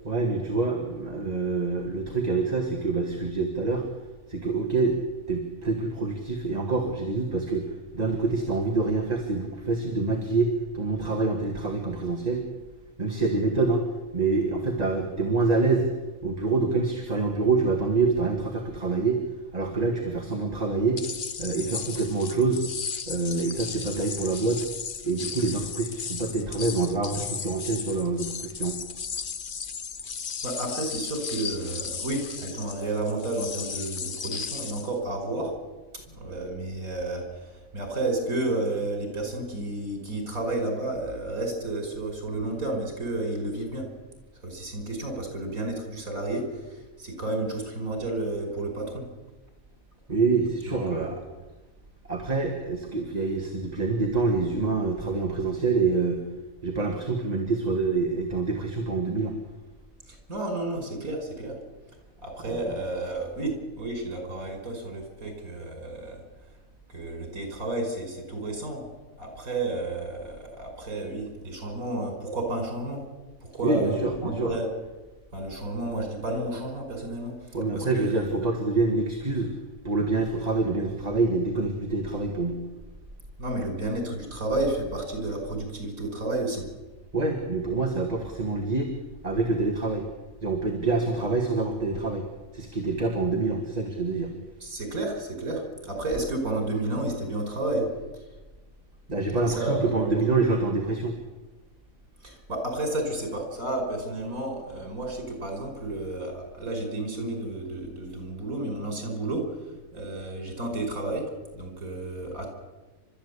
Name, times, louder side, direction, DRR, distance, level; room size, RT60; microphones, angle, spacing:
voice 1, 0.0-3.8 4.3-5.0 5.3-12.4 13.0-13.8 14.1-15.9 16.2-19.2 19.5-21.0 21.4-22.6 23.1-24.7 25.0-28.8 50.1-51.2 52.0-56.2 56.6-59.4 62.5-62.7 73.6-74.5 77.5-79.5 79.8-82.6 87.1-88.9 89.2-90.1 90.4-92.3 92.5-94.3 99.1-101.2, right 3 dB, 30° right, 1 dB, 2.2 m, -26 dB
sound 1, 21.0-34.9, left 6 dB, 45° left, 0.9 m, -35 dB
voice 2, 30.4-35.5 36.1-43.9 44.4-49.0 50.9-51.1 60.1-61.6 62.2-66.2 66.9-68.8 69.2-73.0 73.4-74.7 75.3-77.3 77.7-78.5 83.4-86.7 94.6-97.9 99.4-100.1 102.2-109.4 109.9-111.2 111.6-112.5, right 2 dB, 80° right, 3 dB, 5.8 m, -31 dB
30.0 x 13.5 x 8.4 m, 1.2 s
omnidirectional pair, 1.5 m